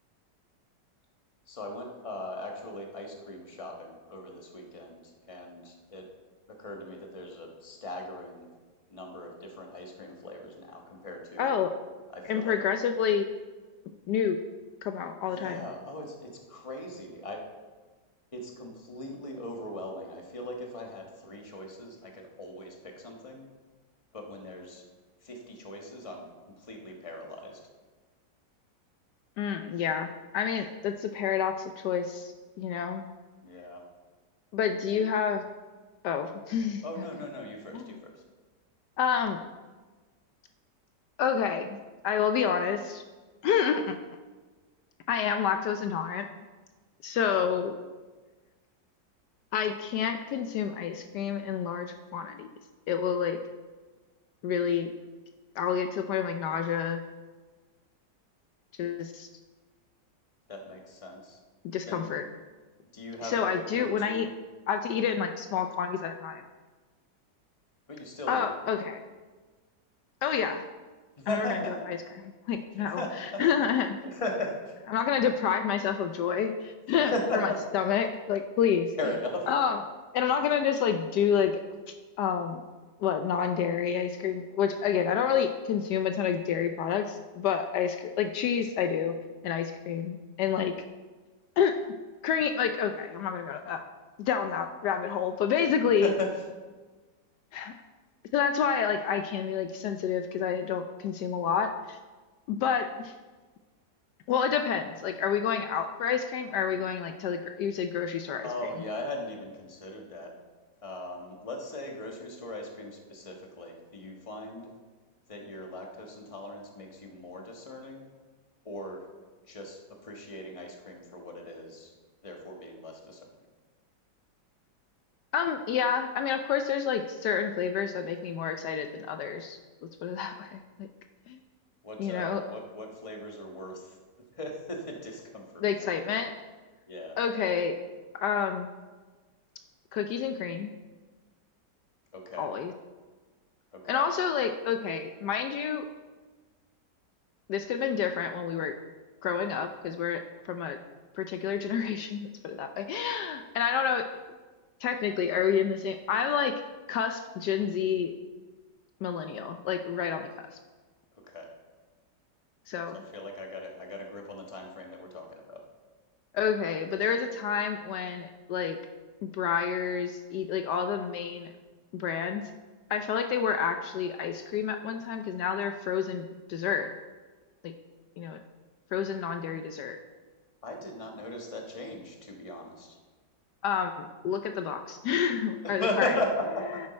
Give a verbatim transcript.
So I went uh, actually ice cream shopping over this weekend, and it occurred to me that there's a staggering number of different ice cream flavors now compared to, Oh, I feel and like, progressively new come out all the time. yeah, oh, it's, it's crazy. I, it's completely overwhelming. I feel like if I had three choices, I could always pick something, but when there's fifty choices, I'm completely paralyzed. Mm, yeah. I mean, that's the paradox of choice, you know? Yeah. But do you have, oh. Oh, no, no, no, you first, you first. Um, okay. I will be honest. I am lactose intolerant. So I can't consume ice cream in large quantities. It will like really, I'll get to the point of like nausea, just That makes sense. And discomfort. do you have So like I a do, when I eat, go-to? I have to eat it in like small quantities at a time. But you still eat Oh, okay. Oh yeah. I'm never gonna give up ice cream. Like, no. I'm not gonna deprive myself of joy for my stomach. Like, please. Fair enough. Um, and I'm not gonna just like do like um what non-dairy ice cream, which again I don't really consume a ton of dairy products, but ice cream like cheese I do and ice cream and like cream like okay, I'm not gonna go uh, down that rabbit hole, but basically so that's why like I can be like sensitive because I don't consume a lot. But well, it depends. Like, are we going out for ice cream, or are we going like to the gr- you said grocery store ice Oh, cream? yeah, I hadn't even considered that. Um, let's say grocery store ice cream specifically. Do you find that your lactose intolerance makes you more discerning, or just appreciating ice cream for what it is, therefore being less discerning? Um, yeah. I mean, of course, there's like certain flavors that make me more excited than others. Let's put it that way. Like, What you uh, know, what what flavors are worth the the discomfort for you? excitement. Yeah. Okay. Um, cookies and cream, Okay. always. And Okay. also, like, okay, mind you, this could have been different when we were growing up because we're from a particular generation. Let's put it that way. And I don't know. Technically, are we in the same? I'm like cusp Gen Z millennial, like right on the cusp. Okay. So I So, feel like I got a, I got a grip on the time frame that we're talking about. okay, but there was a time when like Breyers, e- like all the main brands, I felt like they were actually ice cream at one time because now they're frozen dessert, like you know, frozen non-dairy dessert. I did not notice that change, to be honest. Um, look at the box or the carton.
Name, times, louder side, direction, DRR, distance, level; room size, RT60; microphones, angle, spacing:
voice 1, 1.5-5.0 5.3-6.0 6.6-8.5 8.9-11.5 12.1-12.6 15.3-17.4 18.3-23.5 24.1-24.8 25.2-26.2 26.7-27.6 33.4-33.8 34.9-35.0 36.8-38.0 47.3-47.5 60.5-61.4 61.9-62.1 62.9-64.4 67.9-68.4 71.2-71.7 72.9-73.4 73.7-74.7 77.1-77.6 79.0-79.5 96.0-96.3 108.4-110.3 110.8-114.7 115.3-118.0 118.6-119.0 119.5-121.9 122.2-123.2 131.8-134.0 134.4-136.0 136.9-137.2 142.1-142.5 143.7-144.1 161.3-161.5 163.1-165.6 180.6-183.0 185.6-186.8, left 2 dB, 20° left, 1 dB, 1.2 m, -38 dB
voice 2, 11.4-11.7 12.2-13.3 14.1-14.4 14.8-15.7 29.4-33.1 34.5-35.4 36.0-37.1 37.7-38.0 39.0-39.4 41.2-41.8 42.0-43.0 43.4-44.0 45.1-46.3 47.0-47.8 49.5-52.5 52.9-53.4 54.4-54.9 55.6-57.0 58.8-59.3 61.6-62.3 63.2-64.3 64.7-66.4 68.3-69.0 70.2-70.6 71.3-72.0 72.5-74.0 74.9-78.9 79.5-79.8 80.1-81.6 82.2-82.6 83.0-89.1 89.4-90.7 91.6-91.9 92.2-93.8 94.2-96.1 97.5-97.7 98.3-102.0 102.5-103.1 104.3-108.5 125.3-129.6 130.0-130.6 131.3-131.4 132.0-132.4 135.6-136.3 137.2-137.8 138.2-138.7 139.9-140.7 142.4-142.7 143.9-145.8 147.5-148.7 149.2-150.2 150.5-150.8 151.2-154.1 154.8-156.5 156.9-158.1 159.0-160.6 162.7-163.0 166.3-168.8 169.2-171.5 171.9-172.5 172.9-176.9 177.6-177.7 178.2-178.4 178.9-180.0 183.6-186.1, left 8 dB, 75° left, 7 dB, 1.1 m, -29 dB
10.5 x 8.7 x 4.3 m, 1.3 s
omnidirectional pair, 1.9 m